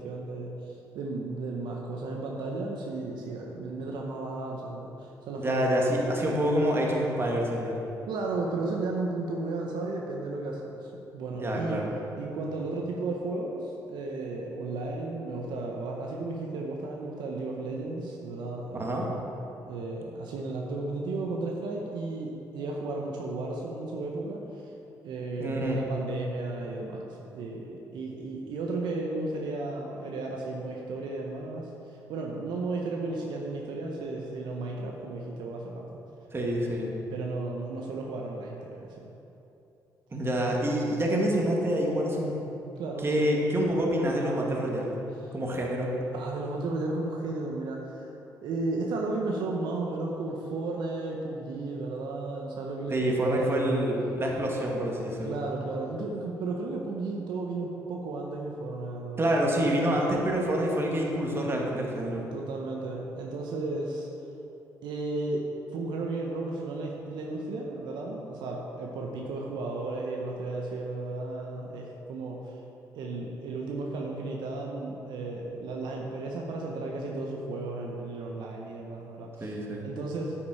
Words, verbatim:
de, de más cosas en pantalla, sí, sí, mientras más avanza. O sea, no Ya, ya, sí, así un poco como Age of Empires sería. claro, pero eso ya es un punto muy avanzado y depende de lo que haces. Bueno, Ya, y claro. en cuanto al otro tipo de juegos, eh, online, me gusta, ba- así como dijiste, vos también me gusta el League of Legends, ¿verdad? Ajá. Eh, así en el ámbito competitivo, Counter-Strike, y llegué a jugar mucho Warzone en su época, eh, antes de la Mm, pandemia y demás. Eh, y, y, y otro que me gustaría agregar así, modo historia y demás. Bueno, no modo historia porque ni siquiera tiene historia, se- sino Minecraft, como dijiste vos hace rato. sí, sí. Eh, pero no, no, no suelo jugar online, te voy a decir. Ya, y ya que mencionaste ahí Warzone, Claro, sí. ¿qué, qué un poco opinas de los Battle Royale como género? Ah, de los Battle Royale como género, mira. Eh, esto es algo que empezó más o menos con Fortnite, P U B G, ¿verdad? O sea, lo que le Sí, Fortnite fue el- la explosión, por así decirlo. Claro, claro. Inclu- Pero creo que P U B G todo vino un poco antes que Fortnite. Claro, sí, vino antes, pero Fortnite fue el que impulsó realmente el género. Totalmente. Entonces, eh, fue un género que revolucionó la, in- la industria, ¿verdad? O sea, eh, por pico de jugadores y demás, te voy a decir, ¿verdad? Es como el, el último escalón que necesitaban eh, la- las empresas para centrar casi todos sus juegos en, en el online y demás, ¿verdad? Sí, sí. Entonces,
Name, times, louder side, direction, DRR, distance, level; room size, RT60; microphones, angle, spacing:
voice 1, 0.0-5.7 5.9-6.1 8.1-11.8 12.2-19.0 19.6-24.7 25.0-36.0 37.1-39.1 42.8-43.3 45.1-45.3 46.1-48.1 48.4-53.8 55.2-59.3 62.3-64.1 64.8-65.4 65.7-72.6 73.0-80.3, right 2 dB, 75° right, -1 dB, 0.8 m, -34 dB
voice 2, 5.4-7.8 11.3-11.9 18.8-19.1 25.4-25.8 36.3-36.9 40.1-42.4 43.0-45.0 45.3-45.9 52.9-55.3 59.2-62.2 79.4-79.8, right 1 dB, 30° right, -1 dB, 1.7 m, -27 dB
8.3 x 5.9 x 4.8 m, 2.9 s
supercardioid pair, 65°, 8 cm